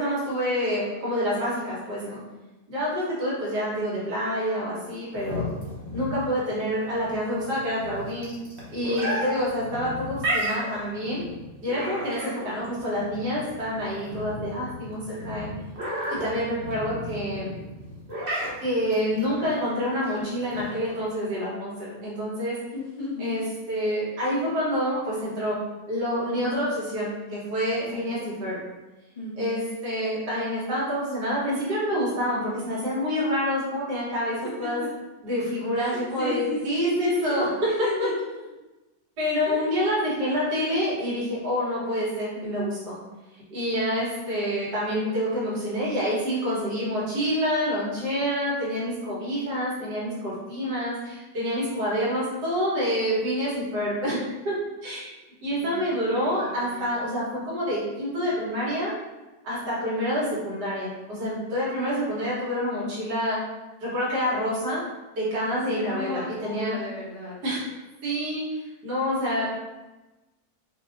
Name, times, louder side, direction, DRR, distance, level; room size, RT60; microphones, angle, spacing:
voice 1, 0.0-2.2 2.7-5.5 5.9-8.3 8.7-11.2 11.6-15.5 16.1-17.5 18.6-22.6 23.2-25.6 25.9-28.6 29.4-34.8 35.2-37.9 39.2-43.0 43.5-54.6 54.8-55.1 55.4-58.9 59.4-63.4 63.8-64.8 65.1-66.8 67.4-67.6 68.0-68.5 68.8-69.5, equal, 90° right, -7 dB, 2.0 m, -27 dB
sound 1, 5.2-21.1, equal, 40° right, 1.1 m, -34 dB
voice 2, 22.7-23.4 27.8-28.2 29.1-29.6 34.6-34.7 35.8-37.4 37.8-38.1 39.5-39.7 55.4-56.9 65.4-67.4, left 1 dB, 30° left, -10 dB, 1.4 m, -34 dB
4.9 x 2.7 x 2.6 m, 1.1 s
omnidirectional pair, 1.7 m